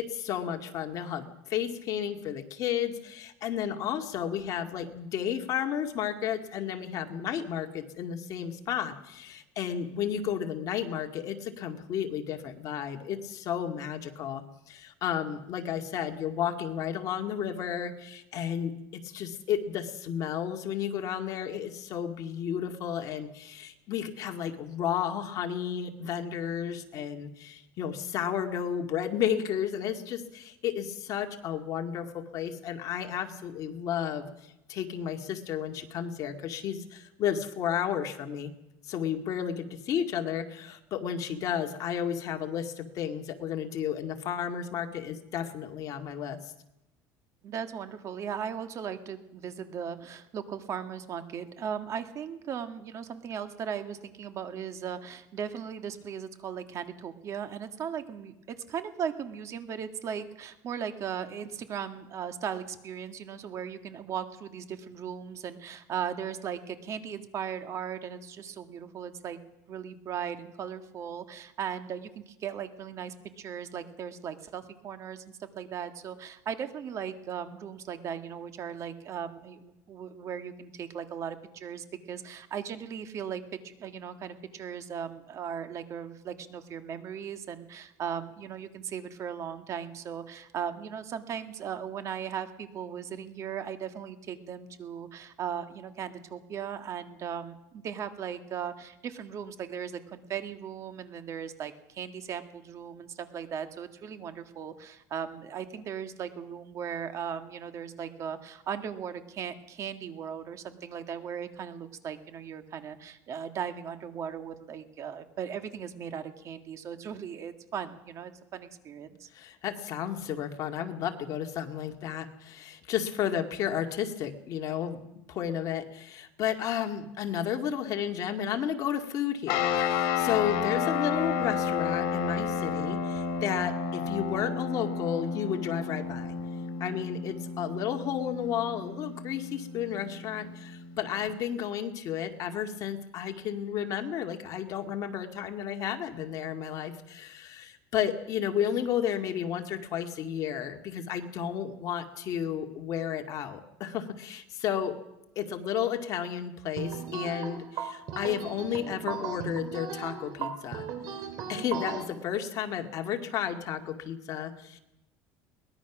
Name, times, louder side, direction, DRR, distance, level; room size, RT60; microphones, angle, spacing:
voice 1, 0.0-38.5 38.8-46.5 119.3-125.0 125.3-136.4 136.8-154.9 155.4-160.9 161.5-164.8, left 9 dB, 50° left, 4 dB, 2.2 m, -32 dB
voice 2, 47.4-69.4 69.7-119.3, right 8 dB, 45° right, 8 dB, 1.8 m, -37 dB
sound 1, 129.5-141.3, left 6 dB, 75° left, 3.1 m, -32 dB
sound 2, 156.8-162.0, right 7 dB, 60° right, 4.2 m, -36 dB
22.5 x 19.5 x 6.1 m, 0.91 s
cardioid pair, 130°, 7 cm